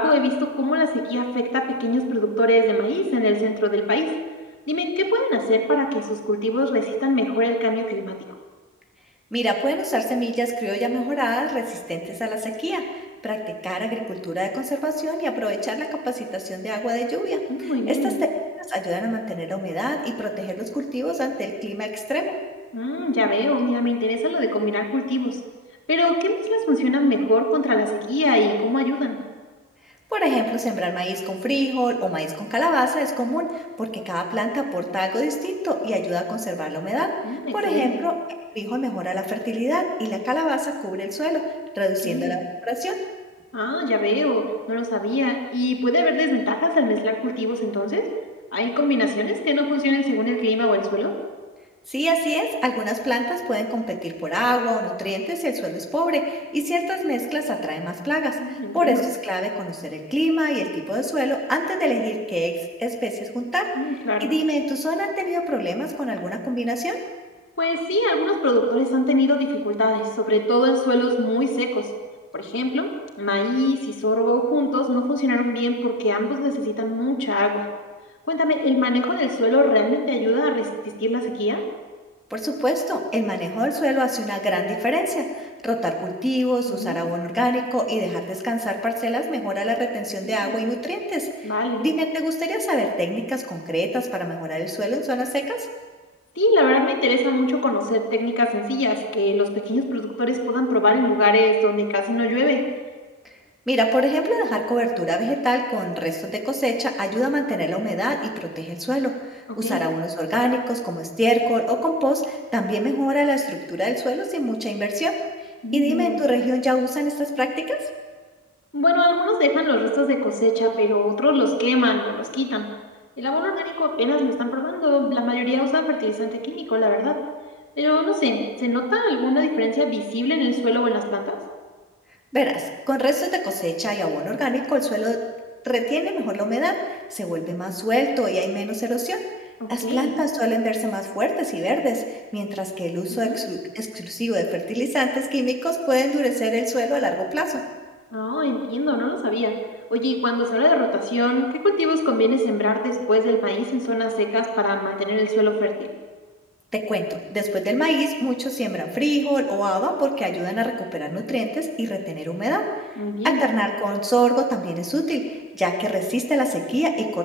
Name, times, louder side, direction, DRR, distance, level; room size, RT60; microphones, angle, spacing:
voice 1, 0.0-4.1 4.7-8.1 17.5-18.2 22.7-25.4 25.9-29.2 37.2-38.0 42.0-42.3 43.5-48.0 48.5-51.1 58.4-59.0 63.7-64.3 67.6-71.9 72.3-72.9 73.2-77.6 78.3-80.7 81.0-81.6 86.7-87.0 90.2-90.6 91.4-91.8 96.4-102.6 109.6-109.8 115.6-116.2 118.7-122.7 123.2-127.2 127.8-131.4 139.6-140.1 143.1-143.4 148.1-149.5 149.9-155.9 163.0-163.4, left 1 dB, 70° left, 1 dB, 4.0 m, -22 dB
voice 2, 9.3-12.8 13.2-13.4 13.6-18.1 18.7-22.3 30.1-38.1 38.5-41.4 41.7-43.0 51.9-62.5 62.8-63.6 64.2-67.0 82.3-91.5 91.8-95.7 103.7-115.1 115.7-117.8 132.3-135.2 135.6-136.7 137.1-139.2 139.7-147.5 156.7-157.0 157.3-162.6 163.2-167.2, equal, ahead, 0 dB, 2.9 m, -24 dB
29.0 x 16.0 x 8.8 m, 1.4 s
head